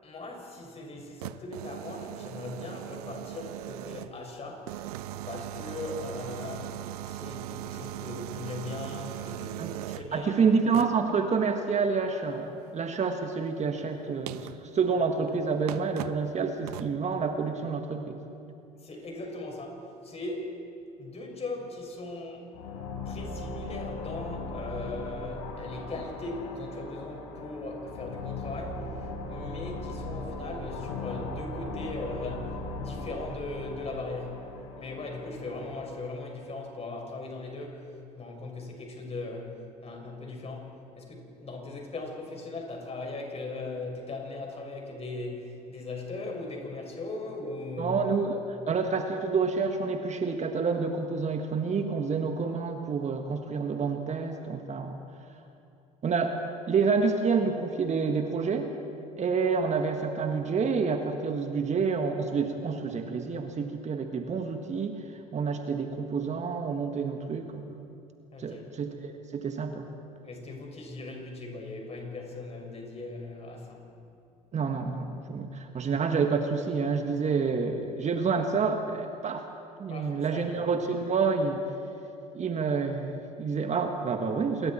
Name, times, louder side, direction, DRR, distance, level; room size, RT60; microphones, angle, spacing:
voice 1, 0.0-4.7 5.2-10.4 18.8-20.6 21.0-22.5 23.0-34.4 34.8-37.8 38.2-39.6 39.8-48.0 68.3-68.7 70.2-74.0 79.9-80.6, left 2 dB, 30° left, 1 dB, 6.1 m, -39 dB
sound 1, 1.0-4.3 4.7-10.2 10.7-11.1 13.5-13.6 14.3-14.6 15.3-15.4 15.7-16.3 16.7-17.0, right 14 dB, 75° right, 0.7 m, -39 dB
voice 2, 10.1-14.5 14.7-18.2 47.8-55.0 56.0-56.4 56.7-58.7 59.2-65.0 65.3-67.8 68.4-69.8 74.5-79.4 79.8-81.6 82.3-84.7, right 5 dB, 35° right, 5 dB, 1.8 m, -28 dB
sound 2, 22.5-35.9, left 2 dB, 75° left, 4.4 m, -38 dB
27.0 x 22.0 x 4.4 m, 2.6 s
hypercardioid pair, 65°, 20 cm